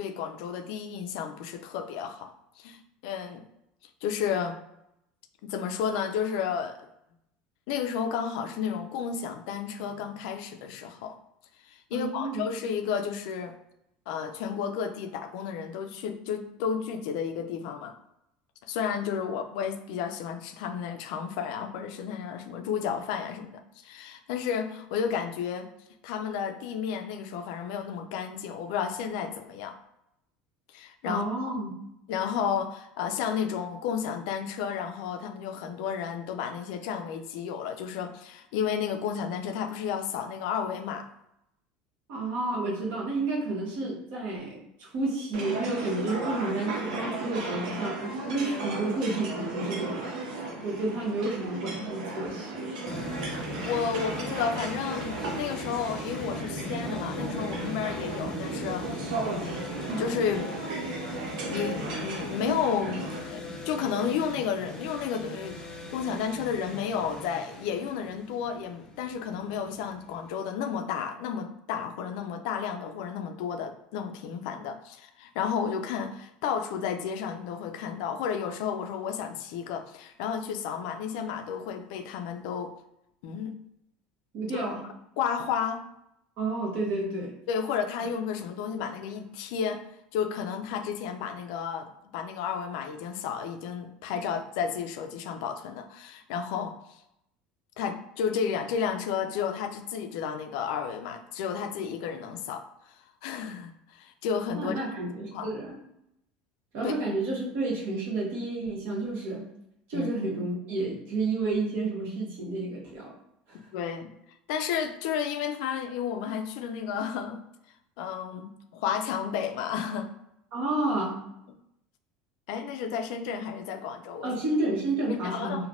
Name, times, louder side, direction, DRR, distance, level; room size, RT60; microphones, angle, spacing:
voice 1, 0.0-3.5 4.0-4.6 5.4-6.8 7.7-11.2 11.6-13.5 14.1-18.0 18.7-25.7 26.0-29.8 30.7-31.2 32.1-41.1 53.6-59.6 60.0-60.5 61.5-65.6 65.9-82.7 83.2-83.6 84.5-84.7 85.2-85.9 87.5-89.8 90.1-97.0 97.8-103.0 103.2-104.8 105.3-105.5 106.8-106.9 109.9-110.1 113.5-114.1 114.5-117.4 118.0-120.1 122.5-124.3 125.1-125.7, left 7 dB, 75° left, 7 dB, 0.3 m, -32 dB
voice 2, 11.9-12.5 31.0-31.7 42.1-48.0 48.3-50.1 50.6-52.7 84.3-84.8 86.4-87.3 104.6-105.8 106.7-109.5 109.9-113.1 120.5-121.2 124.2-125.7, right 2 dB, 60° right, -2 dB, 1.0 m, -30 dB
sound 1, 45.3-63.2, right 2 dB, 85° right, 0.6 m, -35 dB
sound 2, 52.9-70.3, left 1 dB, 15° left, 0.6 m, -39 dB
3.2 x 2.1 x 2.5 m, 0.82 s
supercardioid pair, 95°, 4 cm